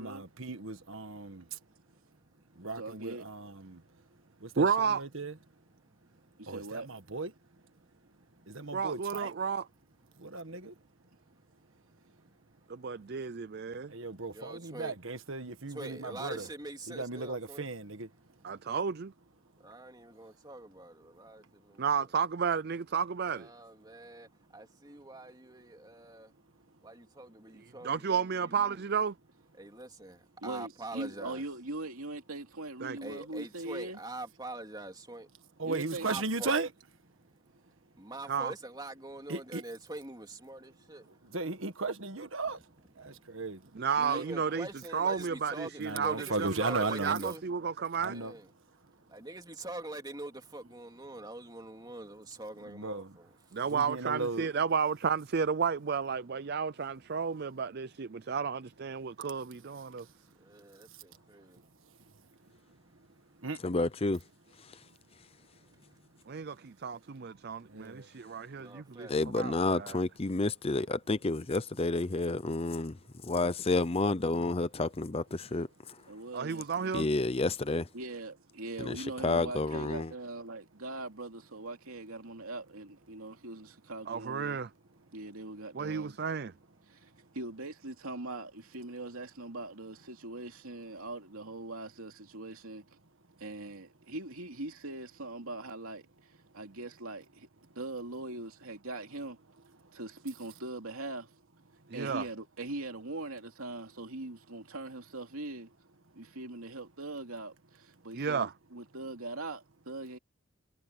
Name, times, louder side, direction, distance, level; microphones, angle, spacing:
voice 1, 0.0-1.4 2.6-4.0 4.4-5.3 6.5-7.3 8.5-9.3 10.2-10.7 13.9-16.5 16.9-18.1 35.6-36.7 39.3-39.6 41.2-43.7 45.8-47.3 48.0-48.3 52.6-53.2 53.7-54.5 61.6-62.1 62.4-62.8 63.4-63.6 67.7-68.0 101.8-101.9, right 3 dB, 65° right, 1.6 m, -37 dB
voice 2, 2.8-3.3 6.4-6.9 30.4-34.0 35.6-36.1 44.0-44.3 76.1-76.9 77.9-84.6 85.1-86.2 86.9-93.0 93.4-97.5 97.7-99.4 99.9-101.3 101.9-105.7 106.1-110.2, right 2 dB, 85° right, 2.8 m, -41 dB
voice 3, 4.6-5.0 8.7-9.7 12.7-13.9 18.4-19.1 21.8-23.5 27.6-29.2 32.8-33.0 38.3-38.5 43.7-44.7 44.9-48.2 53.5-60.0 66.3-70.0 76.3-77.1 84.1-84.7 85.7-86.5 101.9-102.2 108.1-108.5, right 6 dB, 50° right, 0.5 m, -32 dB
voice 4, 14.3-14.9 15.7-17.7 19.6-22.1 23.3-26.3 26.8-28.8 29.6-31.4 33.0-35.3 35.9-36.6 38.0-41.1 43.0-43.2 44.0-47.4 48.1-48.5 49.1-53.6 60.4-61.6 65.9-66.0 68.5-69.5, right 2 dB, 20° right, 2.9 m, -45 dB
voice 5, 63.6-64.2 69.1-73.0 73.2-76.0 76.9-77.9 78.8-80.1, left 2 dB, 25° left, 0.6 m, -30 dB
head